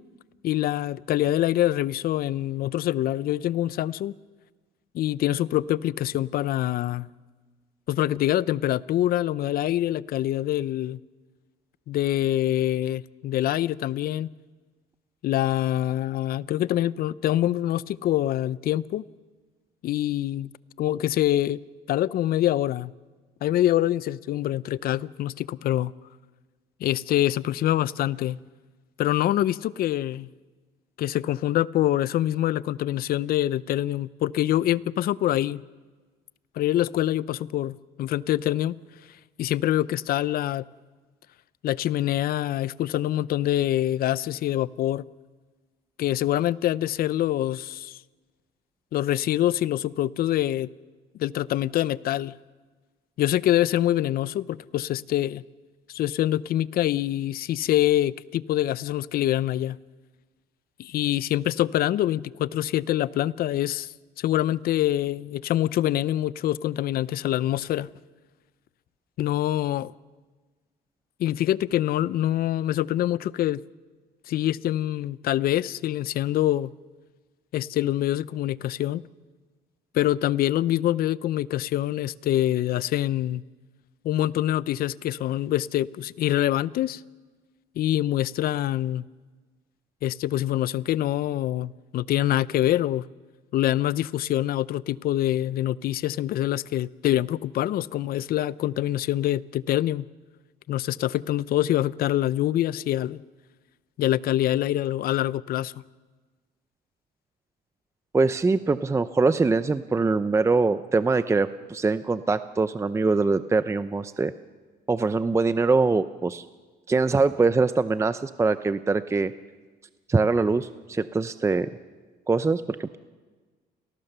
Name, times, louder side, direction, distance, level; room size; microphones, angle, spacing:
voice 1, 0.4-4.1 4.9-7.1 7.9-11.0 11.9-14.3 15.2-19.0 19.8-20.5 20.8-21.6 21.9-22.9 23.4-25.9 26.8-28.4 29.0-30.3 31.0-35.6 36.6-38.8 39.4-40.6 41.6-45.1 46.0-48.0 48.9-50.7 51.2-52.3 53.2-55.4 55.9-59.8 60.8-67.9 69.2-69.9 71.2-73.6 74.3-76.7 77.5-79.0 79.9-83.4 84.0-87.0 87.8-89.0 90.0-93.0 93.5-100.1 100.7-103.2 104.0-105.7, left 13 dB, 60° left, 0.6 m, -25 dB
voice 2, 108.1-114.3 114.9-116.4 116.9-119.3 120.1-121.7 122.3-123.0, right 3 dB, 15° right, 0.6 m, -23 dB
29.0 x 18.0 x 6.8 m
cardioid pair, 110°, 17 cm